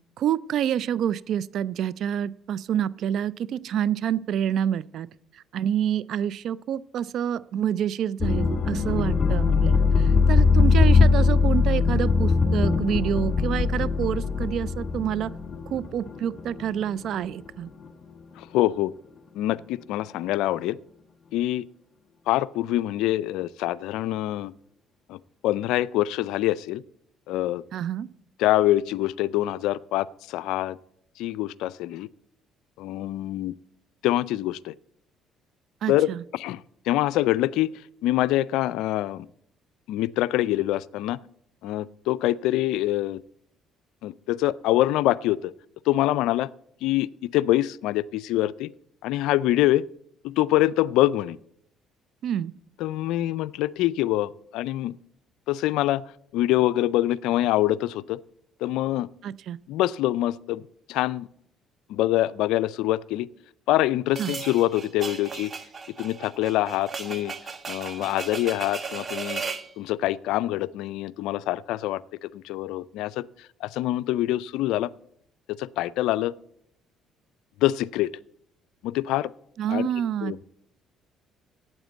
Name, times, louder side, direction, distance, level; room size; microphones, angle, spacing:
voice 1, 0.2-5.1 5.5-15.3 15.7-17.7 27.7-28.1 35.8-36.2 52.2-52.5 59.2-59.6 64.2-64.4 79.6-80.4, right 9 dB, 65° right, 0.4 m, -28 dB
sound 1, 8.2-17.5 17.8-17.9, left 4 dB, 40° left, 1.9 m, -21 dB
voice 2, 18.4-18.9 19.4-20.8 21.3-21.7 22.3-24.5 25.1-25.2 25.4-26.8 27.3-27.6 28.4-30.8 31.2-32.1 32.8-33.5 34.0-34.7 35.9-36.6 36.9-37.7 38.0-39.3 39.9-41.2 41.6-43.2 44.0-45.5 45.9-46.5 46.8-48.7 49.0-49.8 50.2-51.4 52.8-55.0 55.5-56.0 56.3-58.2 58.6-59.1 59.7-60.6 60.9-61.3 61.9-63.3 63.7-65.5 66.0-67.3 67.7-69.4 69.8-73.3 73.6-74.9 75.6-76.3 77.6-78.1 78.8-79.3 79.7-79.9 80.2-80.4, left 15 dB, 75° left, 0.3 m, -25 dB
sound 2, 64.2-69.7, right 5 dB, 35° right, 1.1 m, -36 dB
9.2 x 8.1 x 8.2 m
supercardioid pair, 65°, 0 cm